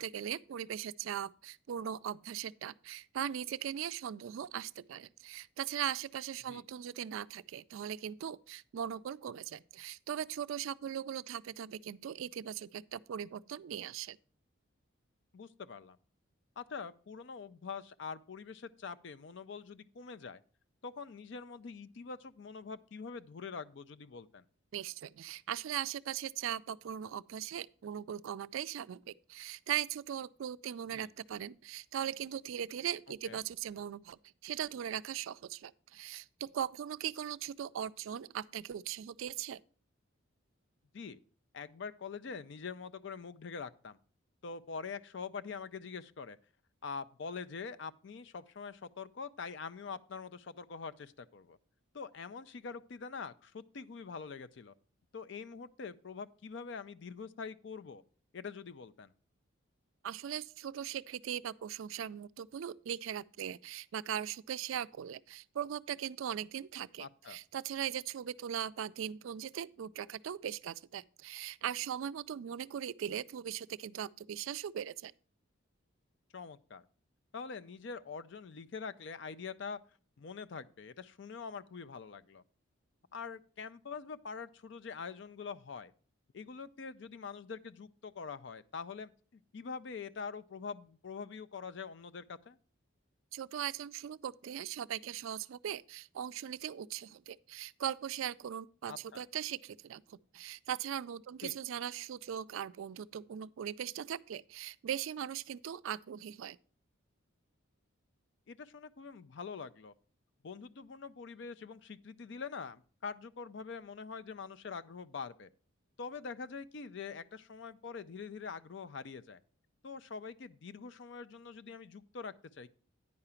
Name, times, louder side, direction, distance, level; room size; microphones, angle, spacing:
voice 1, 0.0-14.2 24.7-39.6 60.0-75.1 93.3-106.6, right 9 dB, 70° right, 0.3 m, -39 dB
voice 2, 15.3-16.0 16.6-20.4 20.8-24.4 30.9-31.1 33.2-33.4 40.9-41.2 41.5-44.0 44.4-46.4 46.8-51.6 51.9-54.7 55.1-58.0 58.3-59.1 67.0-67.4 76.3-76.8 77.3-79.8 80.2-82.4 83.1-85.9 86.3-92.6 98.9-99.2 101.4-101.5 108.5-109.9 110.4-115.5 116.0-119.4 119.8-122.7, left 5 dB, 55° left, 0.4 m, -44 dB
9.6 x 4.9 x 5.6 m
head